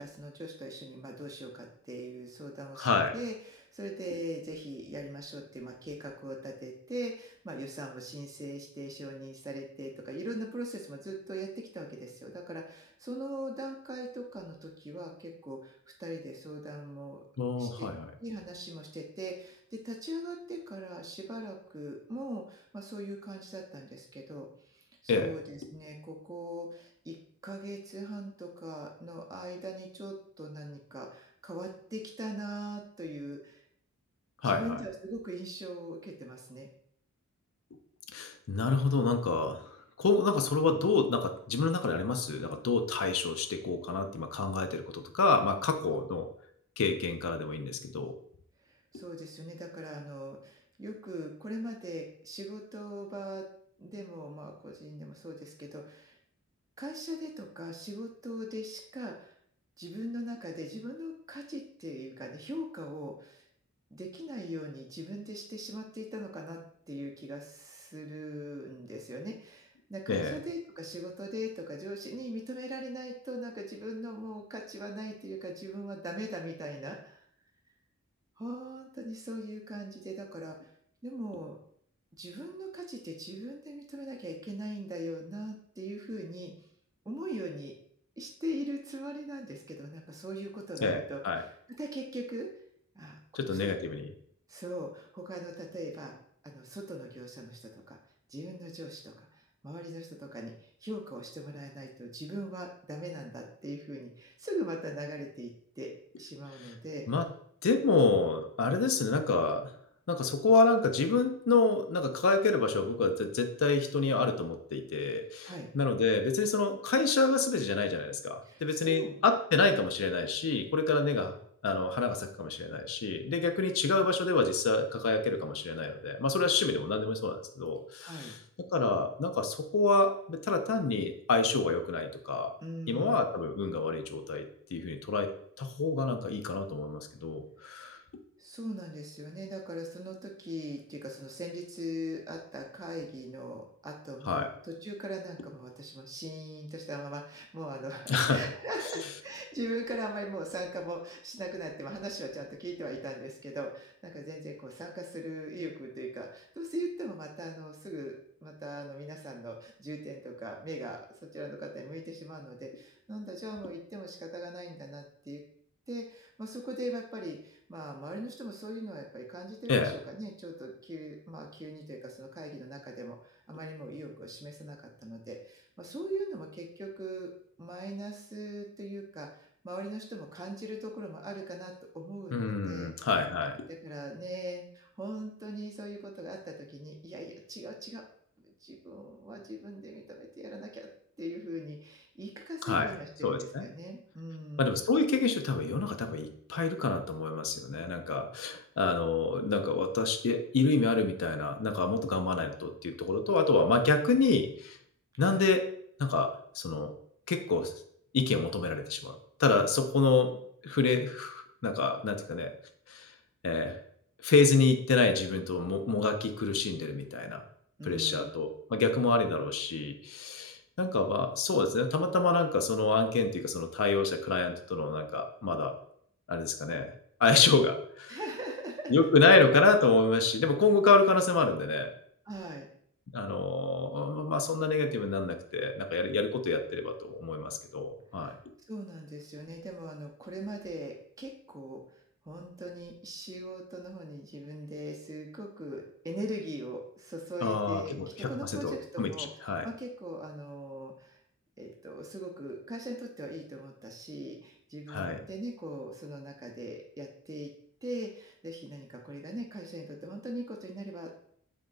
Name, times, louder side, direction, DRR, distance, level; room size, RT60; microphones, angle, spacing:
voice 1, 0.0-17.2 17.6-17.8 18.2-27.2 27.4-33.6 34.4-36.7 48.7-53.4 53.8-56.2 56.8-59.3 59.8-63.4 63.9-66.6 66.9-77.2 78.4-80.6 81.0-81.6 82.2-86.5 87.1-87.7 88.2-92.5 92.9-93.8 94.5-96.1 96.4-98.0 98.3-105.5 105.8-107.0 115.4-115.7 118.4-119.3 128.0-128.4 132.6-133.2 138.4-165.4 165.9-177.3 177.6-182.9 183.7-188.0 188.4-190.9 191.2-194.8 205.2-205.4 217.8-218.3 228.1-229.1 232.3-232.7 238.1-238.4 238.7-251.2 251.6-257.5 257.8-261.2, right 1 dB, 15° right, 2 dB, 0.6 m, -41 dB
voice 2, 2.8-3.1 17.4-18.1 25.1-25.3 34.4-34.8 38.1-39.7 40.0-46.3 46.8-48.2 70.1-70.3 90.8-91.4 93.3-94.1 107.1-107.3 107.6-109.7 110.1-121.4 121.6-128.3 128.7-132.5 132.9-134.4 134.7-135.3 135.6-138.0 144.3-144.5 148.1-148.4 169.7-169.9 182.3-183.6 192.6-192.9 193.2-193.7 194.6-204.8 205.2-205.6 206.0-206.9 207.3-207.7 208.1-212.5 212.9-213.1 213.4-213.8 214.2-217.4 217.8-225.7 226.3-226.9 227.2-228.2 228.9-231.9 233.1-238.3 247.4-249.7 254.9-255.2, left 4 dB, 65° left, 7 dB, 0.5 m, -28 dB
3.5 x 3.2 x 3.8 m, 0.64 s
head